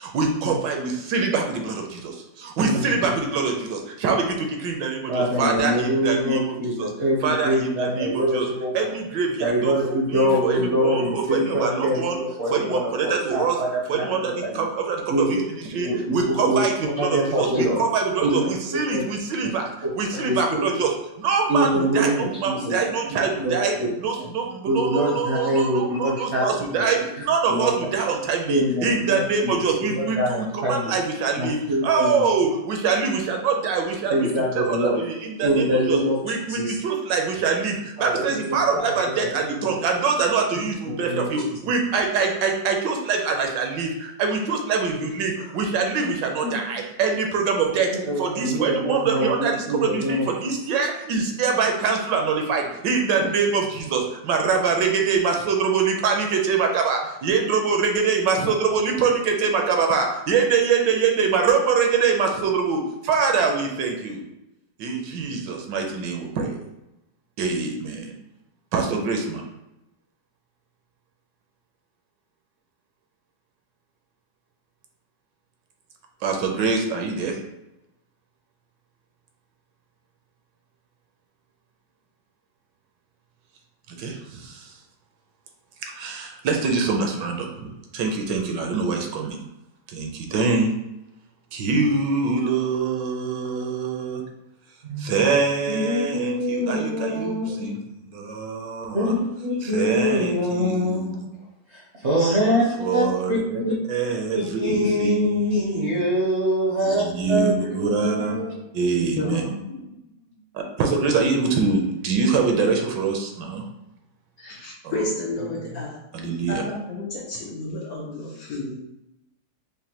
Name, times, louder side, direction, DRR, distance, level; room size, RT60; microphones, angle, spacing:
voice 1, 0.0-6.9 7.2-8.5 8.7-9.7 10.1-12.2 12.5-13.6 13.9-19.6 19.9-20.9 21.2-36.0 36.2-47.9 48.2-64.2 64.8-66.6 67.4-68.1 68.7-69.4 76.2-77.4 83.9-84.7 85.8-89.4 89.9-90.7 91.5-94.2 95.0-97.8 98.1-99.1 99.6-101.2 102.8-103.6 103.9-105.9 106.9-108.4 108.7-109.4 110.5-113.6 114.8-115.1 116.1-116.6, right 5 dB, 80° right, 2 dB, 1.3 m, -24 dB
voice 2, 5.1-8.9 9.4-13.7 14.0-14.6 15.1-15.4 15.8-17.8 18.2-18.4 18.9-19.0 19.4-19.5 19.8-20.6 21.5-22.3 22.6-22.8 23.4-23.9 24.6-26.4 26.7-26.8 27.5-27.7 28.5-29.5 29.8-30.9 31.4-32.2 34.1-35.0 35.4-36.2 36.5-36.8 38.0-38.9 39.2-39.3 39.7-39.8 40.9-41.3 46.4-46.6 47.9-50.2 53.2-53.3 94.9-95.1 95.7-97.8 98.9-101.2 101.7-102.7 102.9-103.7 104.3-108.5 115.4-115.8, equal, 60° right, -4 dB, 0.7 m, -24 dB
voice 3, 107.2-107.6 108.0-108.3 109.2-109.8 114.4-116.0 116.5-118.8, left 2 dB, 65° left, -3 dB, 0.9 m, -31 dB
5.2 x 2.2 x 2.8 m, 0.90 s
omnidirectional pair, 2.0 m